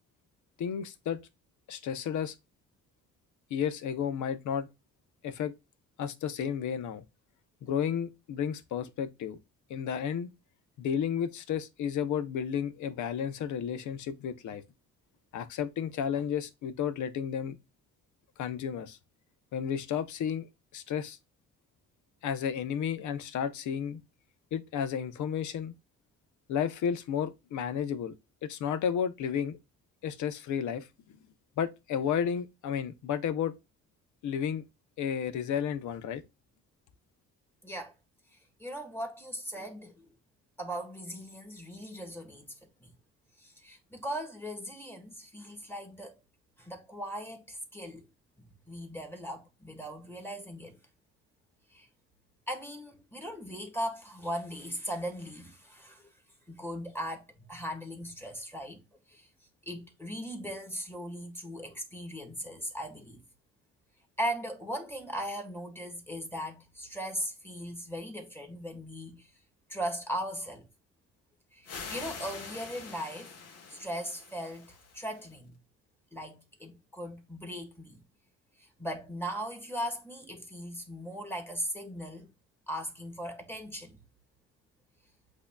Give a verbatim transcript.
Things that stressed us years ago might not affect us the same way now. Growing brings perspective. In the end, dealing with stress is about building a balanced relationship with life, accepting challenges without letting them consume us. When we stop seeing stress as an enemy and start seeing it as an information, life feels more manageable. It's not about living a stress free life, but avoiding, I mean, but about living a resilient one, right? Yeah. You know what you said about resilience really resonates with me because resilience feels like the the quiet skill we develop without realizing it. I mean, we don't wake up one day suddenly good at handling stress, right? It really builds slowly through experiences, I believe. And one thing I have noticed is that stress feels very different when we trust ourselves. You know, earlier in life, stress felt threatening, like it could break me. But now, if you ask me, it feels more like a signal asking for attention.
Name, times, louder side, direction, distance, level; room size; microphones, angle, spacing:
voice 1, 0.6-1.2 1.7-2.3 3.5-4.7 5.2-5.5 6.0-7.0 7.6-9.4 9.7-10.3 10.8-14.6 15.3-17.6 18.4-19.0 19.5-20.5 20.7-21.2 22.2-24.0 24.5-25.7 26.5-28.1 28.4-29.6 30.0-30.9 31.6-33.5 34.2-34.6 35.0-36.2, left 8 dB, 75° left, 0.8 m, -32 dB
voice 2, 37.6-37.9 38.3-40.1 40.6-42.9 43.4-46.1 46.6-48.1 48.7-50.8 51.7-51.9 52.5-56.1 56.5-58.8 59.1-59.3 59.6-63.2 64.2-69.3 69.7-70.7 71.5-73.4 73.7-75.5 76.1-78.0 78.6-82.3 82.7-84.0, equal, 5° left, 1.8 m, -38 dB
sound 1, 71.6-75.3, left 5 dB, 55° left, 1.2 m, -45 dB
8.1 x 2.8 x 2.2 m
cardioid pair, 90°, 30 cm